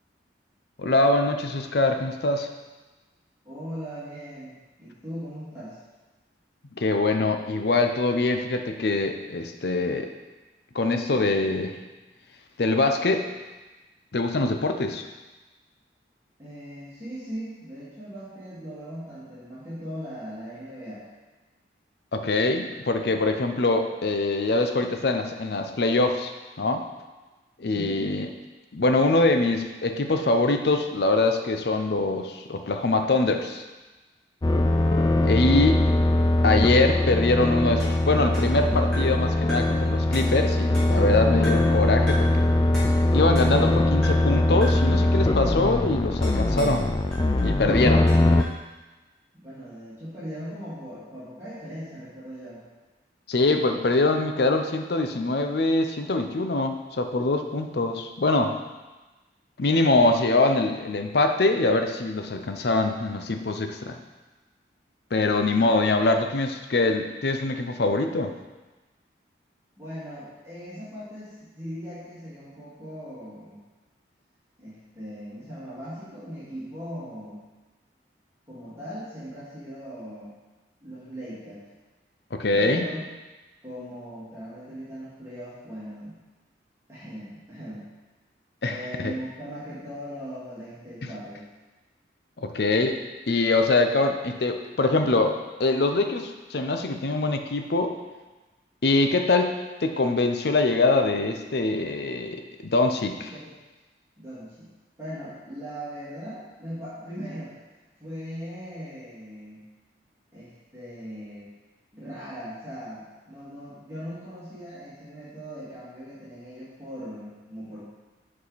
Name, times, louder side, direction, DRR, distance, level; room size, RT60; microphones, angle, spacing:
voice 1, 0.8-2.5 6.8-10.1 10.7-11.8 12.6-13.3 14.1-15.0 22.1-26.3 26.6-26.8 27.6-28.3 28.7-33.6 35.2-35.8 36.4-42.4 43.1-46.9 47.4-48.1 53.3-58.6 59.6-64.0 65.1-68.3 82.3-82.8 88.6-89.1 92.4-93.0 93.3-98.0 98.8-103.3, left 2 dB, 60° left, 6 dB, 0.6 m, -23 dB
voice 2, 3.4-5.8 16.4-21.1 27.7-28.2 35.5-35.9 49.3-52.6 65.5-65.8 69.8-73.6 74.6-77.4 78.5-80.3 80.8-81.7 82.5-83.1 83.6-86.2 86.9-87.8 88.6-91.5 103.1-103.5 104.2-104.7 105.0-107.6 108.0-109.7 110.3-111.5 111.9-117.8, equal, 15° right, -12 dB, 2.2 m, -39 dB
sound 1, 34.4-48.4, left 2 dB, 20° left, 0.3 m, -22 dB
sound 2, 37.8-39.2 39.5-39.8 40.1-41.1 41.4-41.8 42.1-42.4 42.7-43.7 44.0-44.3 44.6-44.9 46.2-46.8 47.1-48.6, right 1 dB, 5° left, 2.0 m, -38 dB
8.3 x 4.8 x 4.1 m, 1.2 s
head